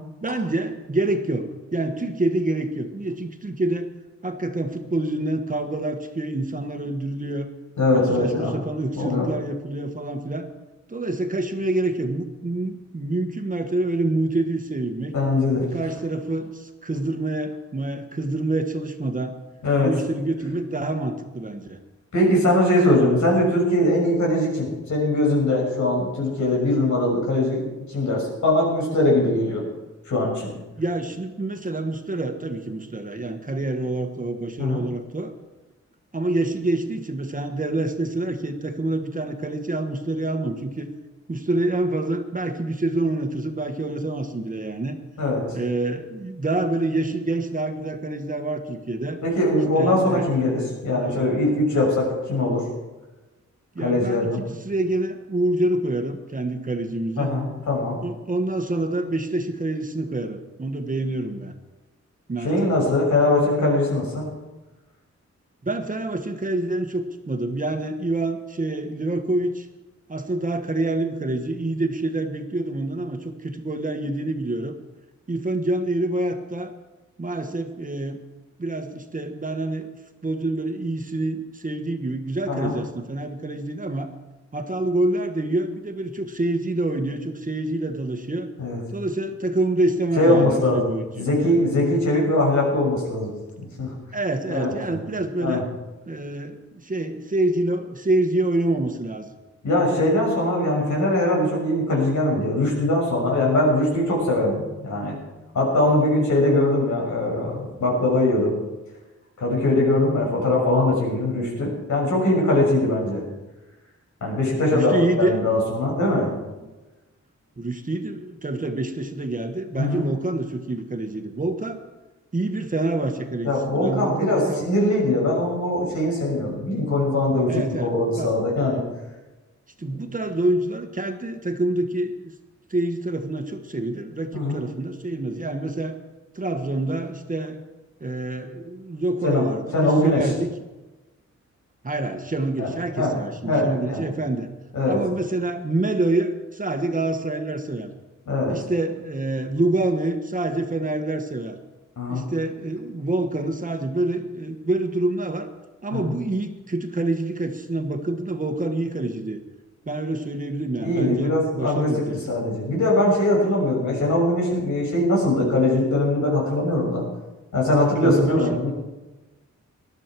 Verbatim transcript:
bence gerek yok. Yani Türkiye'de gerek yok. Niye? Çünkü Türkiye'de hakikaten futbol yüzünden kavgalar çıkıyor, insanlar öldürülüyor, evet, saçma evet, sapan ırkçılıklar yapılıyor falan filan. Dolayısıyla kaşımaya gerek yok. Mümkün mertebe öyle mutedil sevilmek, karşı tarafı kızdırmaya kızdırmaya çalışmadan evet. bu işleri götürmek daha mantıklı bence. Peki sana şey soracağım. Sence Türkiye'de en iyi kaleci kim? Senin gözünde şu an Türkiye'de bir numaralı kaleci kim dersin? Bana Muslera gibi geliyor şu an için. Ya şimdi mesela Muslera, tabii ki Muslera. Yani kariyer olarak da o, başarı Hı. olarak da o. Ama yaşı geçtiği için mesela derler deseler ki takımına bir tane kaleci al, Muslera'yı almam. Çünkü Muslera'yı en fazla belki bir sezon oynatırsın, belki oynatamazsın bile yani. Evet. Ee, daha böyle yaşı genç, daha güzel kaleciler var Türkiye'de. Peki işte, ondan sonra kim gelir? Yani şöyle ilk üç yapsak kim olur? Yani ben ikinci sıraya gene Uğurcan'ı koyarım, kendi kalecimizi. Aha, tamam. Ondan sonra da Beşiktaş'ın kalecisini koyarım. Onu da beğeniyorum ben. ben Şeyin nasıl? Fenerbahçe'nin kalecisi nasıl? Ben Fenerbahçe'nin kalecilerini çok tutmadım. Yani Ivan şey, Livakovic aslında daha kariyerli bir kaleci. İyi de bir şeyler bekliyordum ondan ama çok kötü goller yediğini biliyorum. İrfan Can Eğribayat da maalesef e, biraz işte ben hani futbolcunun böyle iyisini sevdiğim gibi güzel kaleci aslında, fena bir kaleci değil ama hatalı goller de yiyor. Bir de böyle çok seyirciyle oynuyor, çok seyirciyle dalaşıyor. Evet. Dolayısıyla takımımda istemem. Şey olması lazım. Zeki, zeki, çevik ve ahlaklı olması lazım. Evet, evet. Yani biraz böyle e, şey seyirciyle seyirciye oynamaması lazım. Ya şeyden sonra yani Fener'e herhalde çok iyi bir kaleci gelmedi. Rüştü'den sonra yani ben Rüştü'yü çok severim. Yani hatta onu bir gün şeyde gördüm ya, baklava yiyordum. Kadıköy'de gördüm ben, fotoğraf falan da çekildim Rüştü. Yani çok iyi bir kaleciydi bence. Yani Beşiktaş'a da yani daha sonra değil mi? Rüştü iyiydi. Tabii tabii Beşiktaş'a da geldi. Bence Hı. Volkan da çok iyi bir kaleciydi. Volkan iyi bir Fenerbahçe kalecisi. Ya Volkan ben biraz sinirliydi ya. Ben onun o şeyini sevmiyorum. Lincoln falan da ölecek evet, evet. sahada yani. İşte bu tarz oyuncular kendi takımındaki seyirci tarafından çok sevilir. Rakip Hı. tarafından sevilmez. Yani mesela Trabzon'da işte e, Zokora vardı. Şenol Güneş. Hayır hayır. Şenol Güneş. Herkes sever şimdi. Evet. Şenol Güneş evet. efendi. Evet. Ama mesela Melo'yu sadece Galatasaraylılar sever. Evet. İşte e, Lugano'yu sadece Fenerliler sever. Aha. İşte e, Volkan'ı sadece böyle e, böyle durumlar var. Ama Aha. bu iyi kötü kalecilik açısından bakıldığında Volkan iyi kaleciydi. Ben öyle söyleyebilirim yani. İyi, bence biraz agresifti sadece. Bir de ben şeyi hatırlamıyorum. Ya, Şenol Güneş'in şey nasıldı? Kalecilik dönemini ben hatırlamıyorum da. Yani sen hatırlıyorsun değil mi?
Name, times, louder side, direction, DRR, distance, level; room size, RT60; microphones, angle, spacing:
voice 1, 0.2-3.9 4.2-7.5 7.9-10.5 10.9-15.1 15.6-19.4 19.8-21.8 30.8-35.3 36.1-40.9 41.3-45.0 45.5-49.2 49.7-50.3 50.9-51.2 53.7-57.3 58.0-61.5 62.3-62.7 65.6-69.7 70.1-74.7 75.3-76.7 77.2-78.2 78.6-79.9 80.2-84.1 84.5-88.5 88.9-91.3 94.1-95.6 96.1-99.3 114.7-115.4 117.6-121.8 122.3-124.7 127.5-128.7 129.8-132.3 132.7-136.0 136.3-137.6 138.0-140.5 141.8-144.5 144.9-147.9 148.5-151.6 152.1-155.5 155.8-159.4 159.9-162.2 168.0-168.6, right 2 dB, 30° right, 6 dB, 1.4 m, -27 dB
voice 2, 7.8-8.5 9.0-9.3 15.1-15.6 19.6-19.9 22.1-27.6 27.9-29.6 30.1-30.5 34.6-34.8 45.2-45.5 49.2-52.6 53.8-54.4 57.2-58.0 62.4-64.2 82.5-82.7 88.6-88.8 90.2-90.9 91.2-93.3 93.6-93.9 94.5-95.0 95.4-95.6 99.6-105.2 105.5-108.5 109.4-113.2 114.2-116.3 119.8-120.0 123.4-128.8 134.3-134.6 139.2-139.4 139.7-140.3 142.6-142.7 143.0-143.1 143.4-144.0 144.7-145.0 148.3-148.5 152.0-152.2 155.9-156.1 160.8-161.9 162.3-167.0 167.5-168.7, left 1 dB, 90° left, -2 dB, 6.2 m, -21 dB
19.5 x 12.5 x 4.6 m, 1.1 s
wide cardioid pair, 130°, 29 cm